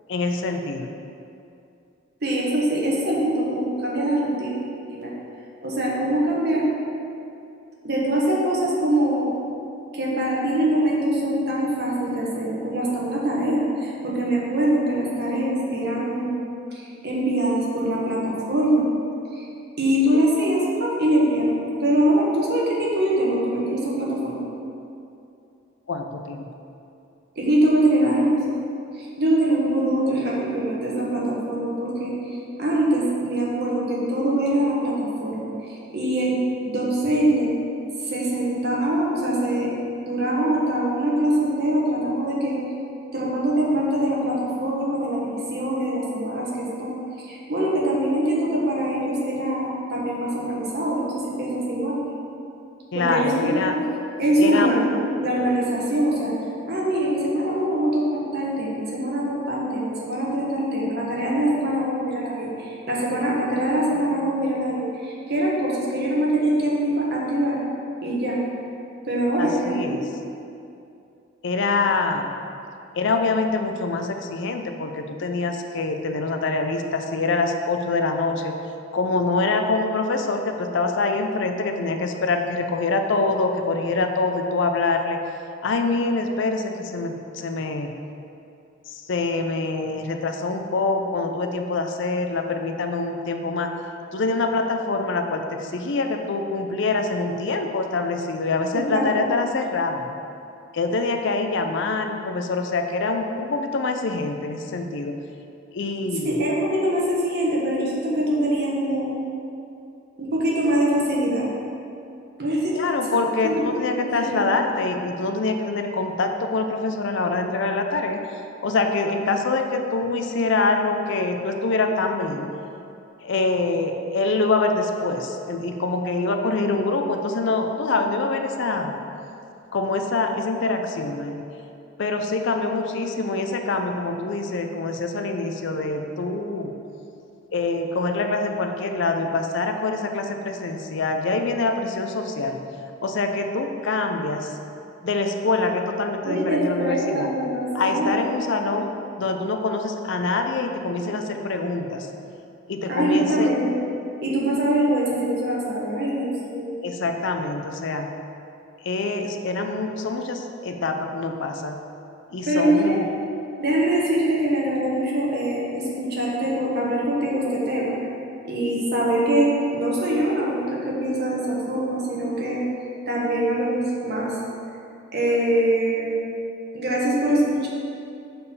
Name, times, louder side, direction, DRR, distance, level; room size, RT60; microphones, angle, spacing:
voice 1, 0.1-0.9 25.9-26.5 52.9-53.7 54.4-54.7 69.4-70.0 71.4-72.3 72.9-78.6 78.9-85.2 85.6-87.9 88.9-93.7 94.1-100.1 100.7-105.2 105.7-106.3 112.7-118.2 118.6-122.5 123.2-128.9 129.7-131.4 132.0-136.7 137.5-142.6 143.0-144.6 145.0-147.3 147.7-152.1 152.7-153.6 156.8-158.1 158.8-161.8 162.3-163.0, left 3 dB, 65° left, 5 dB, 0.5 m, -25 dB
voice 2, 2.2-4.5 4.9-5.1 5.6-6.7 7.8-9.3 9.9-16.4 16.7-18.8 19.3-19.5 19.8-24.4 27.4-28.4 28.9-32.1 32.6-35.5 35.9-36.4 36.6-37.5 38.0-39.7 40.0-42.6 43.1-52.0 52.9-53.8 54.2-56.3 56.7-67.6 68.0-68.4 69.1-70.0 98.7-99.3 106.2-109.1 110.2-111.5 112.4-112.8 113.1-114.5 146.2-148.2 152.9-153.6 154.2-156.7 162.5-163.1 163.6-167.9 168.4-172.6 173.1-174.4 175.1-176.2 176.7-177.7, right 1 dB, 55° right, -4 dB, 1.5 m, -23 dB
6.8 x 4.4 x 5.5 m, 2.6 s
head